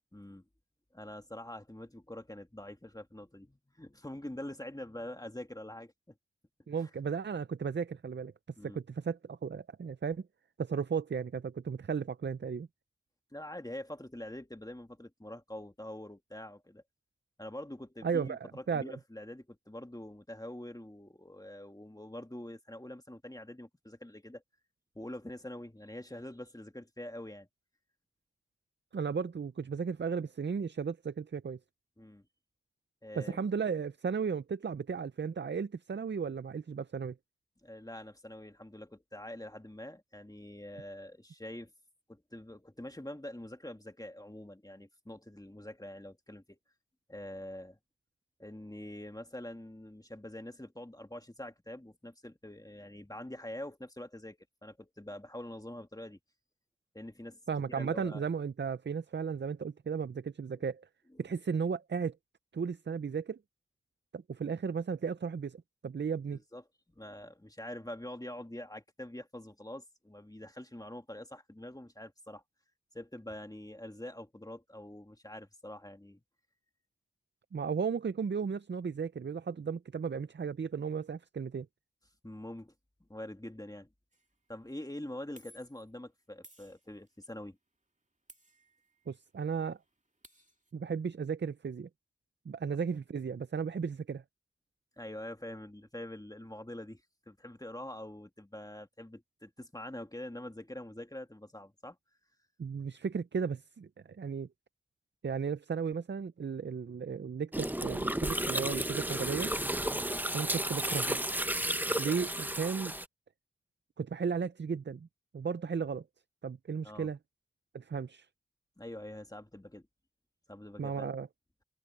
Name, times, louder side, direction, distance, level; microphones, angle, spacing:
voice 1, 0.1-0.4 0.9-5.9 6.8-6.9 8.6-8.8 13.3-16.8 17.4-24.4 25.0-27.5 32.0-32.3 33.0-33.4 37.6-41.7 42.1-46.6 47.1-47.8 48.4-56.2 56.9-57.4 57.7-58.3 60.6-60.7 61.1-61.2 66.3-66.6 66.9-72.4 72.9-76.2 82.2-82.7 83.1-83.9 84.5-87.6 95.0-102.0 109.8-110.1 116.8-117.1 118.8-119.9 120.5-121.1, left 1 dB, 20° left, 1.9 m, -45 dB
voice 2, 6.7-8.3 8.6-10.3 10.6-12.7 18.0-18.9 28.9-31.6 33.2-37.2 57.5-60.9 61.2-62.2 62.5-63.4 64.1-66.4 77.5-81.7 89.1-89.8 90.7-91.9 92.5-94.2 102.6-103.9 104.2-104.5 105.2-109.5 110.3-111.2 112.0-112.9 114.0-115.1 115.3-116.0 116.4-117.2 117.7-118.3 120.8-121.3, right 6 dB, 70° right, 0.5 m, -35 dB
sound 1, 84.1-84.3 85.4-85.9 86.4-87.3 88.3-89.2 89.5-89.6 89.8-90.7, right 1 dB, 40° right, 2.5 m, -59 dB
Gurgling, 107.5-113.1, right 1 dB, 10° right, 0.8 m, -33 dB
wide cardioid pair, 40°, 19 cm